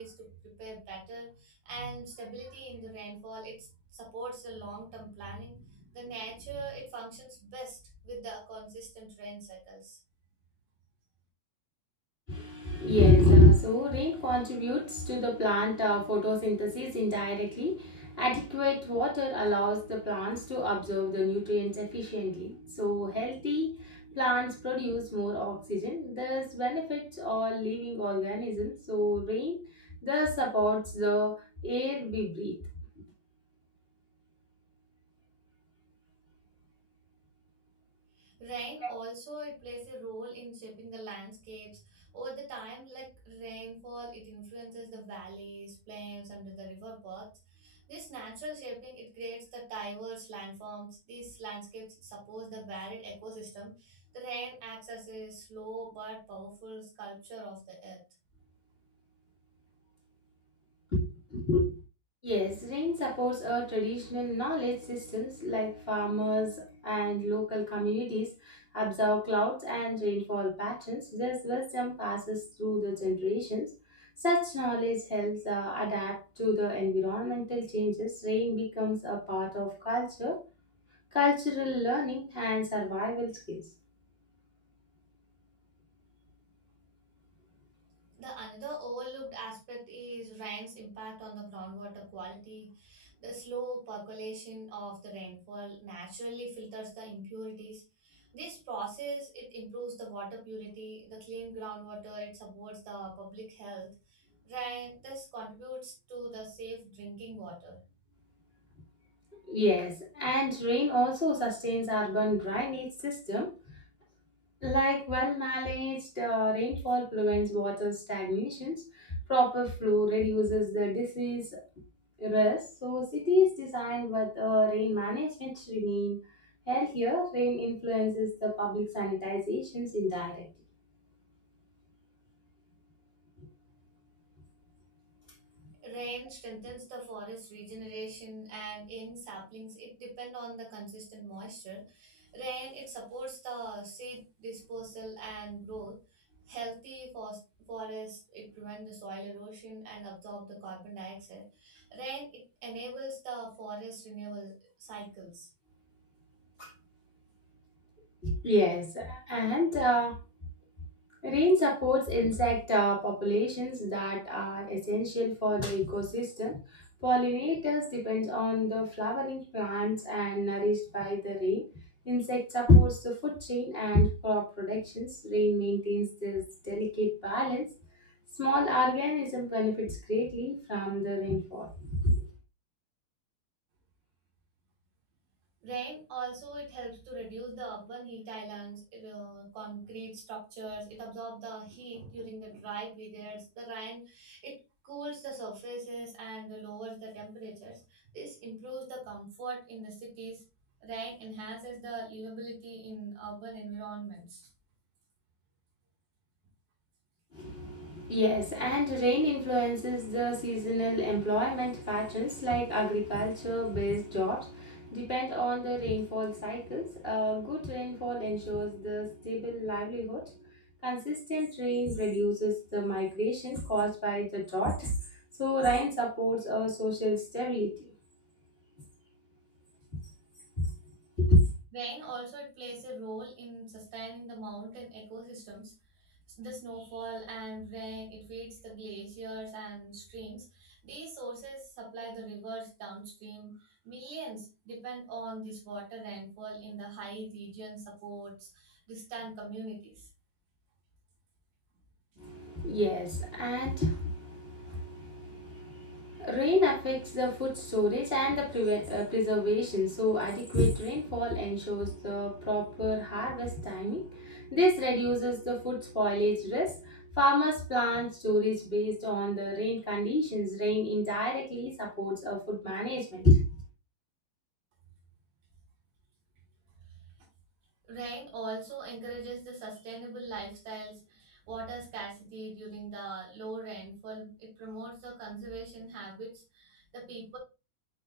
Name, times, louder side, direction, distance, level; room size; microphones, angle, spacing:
voice 1, 0.0-7.8 8.0-10.0 38.2-47.3 47.6-58.0 88.2-107.8 135.8-146.0 146.5-147.4 147.7-155.5 185.6-194.6 194.8-200.4 200.8-204.5 231.7-235.7 236.4-250.1 252.2-252.3 277.9-287.4, right 3 dB, 90° right, 3.7 m, -42 dB
voice 2, 12.3-32.6 60.9-61.0 61.3-61.7 62.2-73.7 74.0-80.4 81.1-83.6 109.5-113.5 114.6-121.6 122.2-126.2 126.7-130.4 156.6-156.7 158.2-160.2 161.2-171.6 172.0-177.6 178.4-181.7 182.0-182.2 207.3-220.3 220.8-224.9 225.4-227.9 230.6-230.7 231.2-231.4 252.2-273.4, left 1 dB, 25° left, 1.5 m, -29 dB
7.7 x 6.4 x 2.5 m
omnidirectional pair, 4.1 m